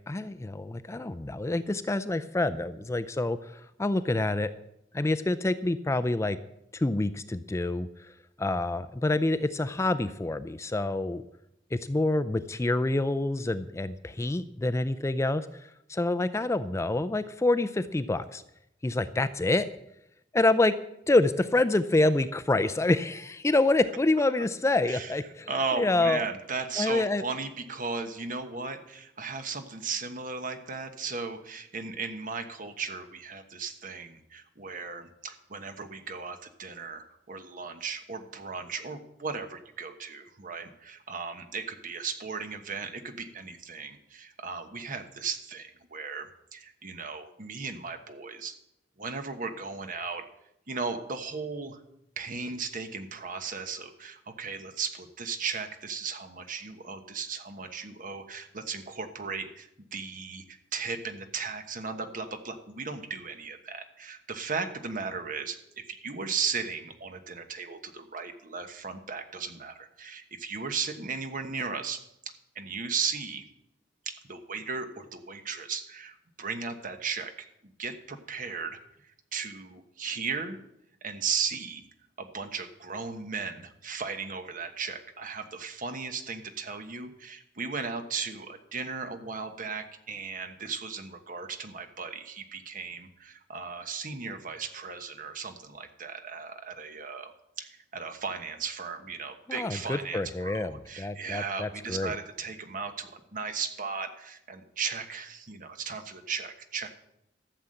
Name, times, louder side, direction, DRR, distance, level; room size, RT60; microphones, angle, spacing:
voice 1, 0.1-3.5 3.8-4.5 4.9-6.4 6.7-7.9 8.4-11.2 11.7-15.5 15.9-18.4 18.8-19.7 20.3-20.7 21.1-26.2 26.8-27.2 99.5-102.1, left 2 dB, 15° left, 12 dB, 0.4 m, -27 dB
voice 2, 25.5-48.5 49.0-50.2 50.7-51.8 52.2-72.0 72.5-73.4 74.0-78.8 79.3-80.6 81.0-81.8 82.2-106.9, right 5 dB, 50° right, 8 dB, 1.2 m, -36 dB
13.5 x 7.1 x 7.7 m, 0.82 s
head